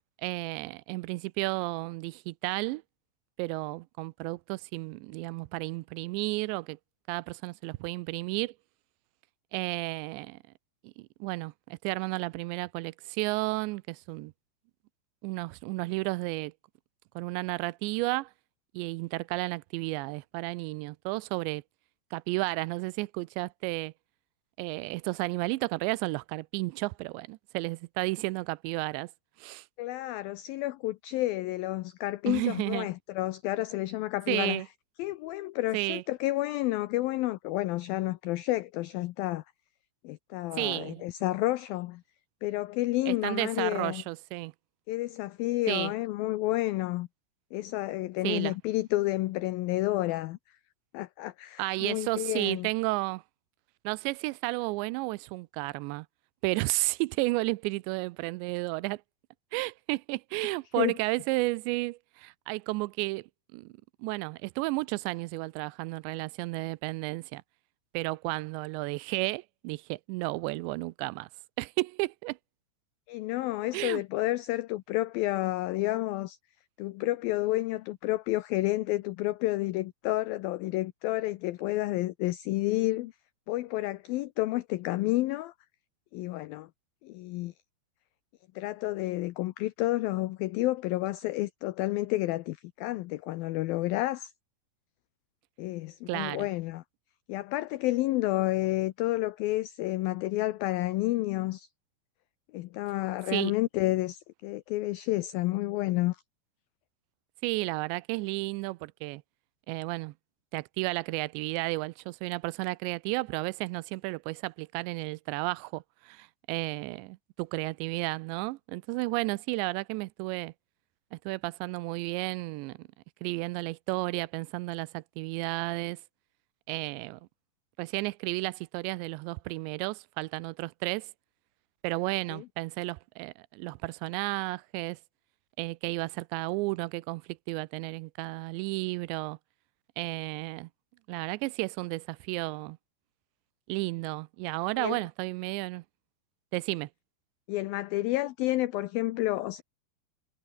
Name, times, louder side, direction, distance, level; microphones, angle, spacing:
voice 1, 0.2-2.8 3.4-6.8 7.1-8.5 9.5-10.4 10.8-14.3 15.2-16.5 17.2-18.3 18.7-21.6 22.1-23.9 24.6-29.1 29.4-29.6 32.3-32.9 34.3-34.7 35.7-36.0 40.6-41.0 43.1-44.5 45.7-45.9 48.2-48.5 51.6-53.2 53.8-56.1 56.4-59.0 59.5-63.7 64.0-67.4 67.9-71.3 71.6-72.4 73.7-74.0 96.1-96.5 103.3-103.5 107.4-109.2 109.7-110.1 110.5-120.5 121.1-122.9 123.2-126.0 126.7-127.2 127.8-131.1 131.8-135.0 135.6-139.4 140.0-140.7 141.1-142.8 143.7-145.8 146.5-146.9, right 23 dB, 85° right, 2.8 m, -32 dB
voice 2, 29.8-34.6 35.0-39.4 40.0-42.0 42.4-44.0 44.9-47.1 47.5-50.4 50.9-52.7 60.8-60.9 73.1-76.4 76.8-83.1 83.5-85.5 86.1-86.7 87.0-87.5 88.6-94.3 95.6-96.8 97.3-101.7 102.5-106.2 132.3-132.5 144.8-145.0 147.5-149.6, left 17 dB, 90° left, 2.0 m, -30 dB
omnidirectional pair, 5.0 m